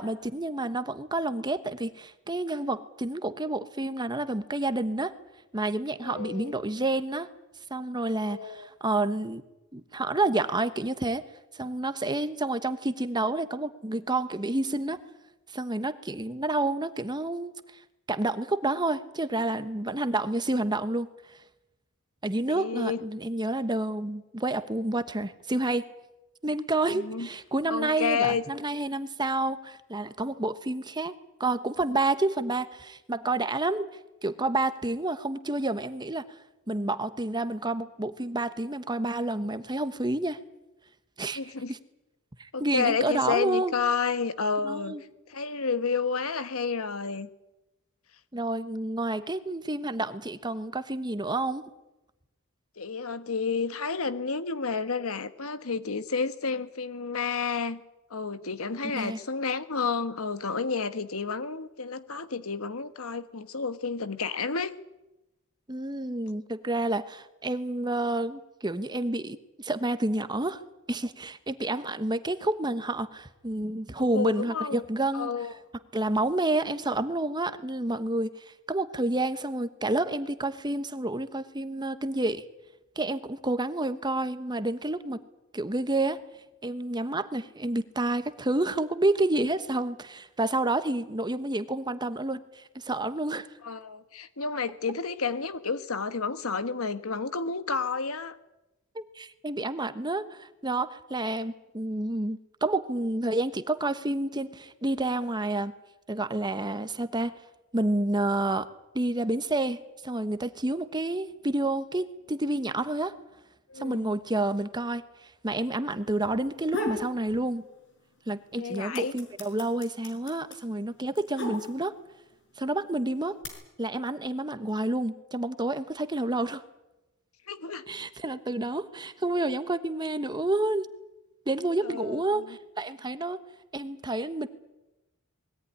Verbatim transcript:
là chính nhưng mà nó vẫn có lồng ghép, tại vì cái nhân vật chính của cái bộ phim là nó là về một cái gia đình đó, mà giống dạng họ bị biến đổi gen á, xong rồi là ờ, họ rất là giỏi kiểu như thế, xong nó sẽ xong rồi trong khi chiến đấu thì có một người con kiểu bị hy sinh á, xong rồi nó kiểu nó đau, nó kiểu nó cảm động cái khúc đó thôi, chứ thực ra là vẫn hành động như siêu hành động luôn. Ở dưới nước ờ, Ê, em nhớ là The Way of Water, siêu hay nên coi. ừ, Cuối năm nay hay vậy, năm ok. nay hay năm sau là lại có một bộ phim khác, coi cũng phần ba chứ, phần ba mà coi đã lắm, kiểu coi ba tiếng mà không, chưa bao giờ mà em nghĩ là mình bỏ tiền ra mình coi một bộ phim ba tiếng mà em coi ba lần mà em thấy không phí nha, Ok, ghiền đến để cỡ chị đó xem đi luôn. coi. Ừ, Ờ. thấy review quá là hay rồi. Rồi ngoài cái phim hành động chị còn coi phim gì nữa không? Chị ờ, chị thấy là nếu như mà ra rạp á, thì chị sẽ xem phim ma. Ừ, chị cảm thấy là À, xứng đáng hơn. Ừ, còn ở nhà thì chị vẫn trên laptop thì chị vẫn coi một số bộ phim tình cảm ấy. ừm, thực ra là em ờ, kiểu như em bị sợ ma từ nhỏ. Em bị ám ảnh mấy cái khúc mà họ ừm, hù Hù mình đúng hoặc là không? giật gân Ừ. hoặc là máu me á, em sợ lắm luôn á. Nên là mọi người có một thời gian xong rồi cả lớp em đi coi phim, xong rủ đi coi phim ờ, kinh dị, cái em cũng cố gắng ngồi em coi, mà đến cái lúc mà kiểu ghê ghê á, em nhắm mắt này, em bịt tai các thứ không có biết cái gì hết, xong và sau đó thì nội dung cái gì em cũng không quan tâm nữa luôn, em sợ lắm luôn. Ờ. Nhưng mà chị thích cái cảm giác mà kiểu sợ thì vẫn sợ nhưng mà vẫn có muốn coi á. Em bị ám ảnh á, đó là ừm, có một thời gian chị có coi phim trên, đi ra ngoài à, gọi là sao ta, mình ờ, đi ra bến xe, xong rồi người ta chiếu một cái video, cái tivi nhỏ thôi á, xong mình ngồi chờ mình coi, mà em ám ảnh từ đó đến cái lúc mà sau này luôn, là em chỉ Nghe nhớ bộ vậy. phim về đầu lâu hay sao á, xong rồi nó kéo cái chân mình xuống đất, xong nó bắt mình đi mất, là em ảnh em ám ảnh hoài luôn, trong bóng tối em cứ thấy cái đầu lâu thôi. Thế là từ đó không bao giờ dám coi phim ma nữa, đến vô giấc ngủ á Ừ. là em thấy nó, em thấy mình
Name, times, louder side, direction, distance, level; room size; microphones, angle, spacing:
voice 1, 0.0-5.1 5.5-7.3 7.7-9.4 9.7-11.2 11.5-15.0 15.5-17.5 18.1-21.4 22.2-25.9 26.4-31.1 31.4-33.9 34.2-36.2 36.7-40.4 41.2-41.4 41.7-41.8 42.4-43.8 44.6-45.0 48.3-51.6 58.9-59.2 65.7-70.6 70.9-75.3 75.9-82.4 83.0-85.2 85.5-86.2 86.6-93.5 98.9-105.7 106.1-107.3 107.7-108.7 108.9-109.8 110.0-113.1 113.8-117.6 118.3-121.9 122.6-123.4 123.8-126.6 127.9-130.9 131.5-133.4 133.7-134.5, right 2 dB, 20° right, 1.1 m, -29 dB
voice 2, 6.0-6.5 8.3-8.7 22.5-23.0 26.9-27.3 27.7-28.4 41.3-41.7 42.5-45.0 45.3-47.3 52.8-57.8 58.1-64.7 74.1-74.8 75.1-75.5 93.6-98.4 113.7-114.1 118.6-119.1 127.5-127.8 131.8-132.6, left 5 dB, 85° left, 1.3 m, -30 dB
sound 1, 116.4-117.1 117.5-118.2 118.5-122.1 122.8-123.5, left 1 dB, 60° left, 5.5 m, -35 dB
21.0 x 17.0 x 9.9 m
head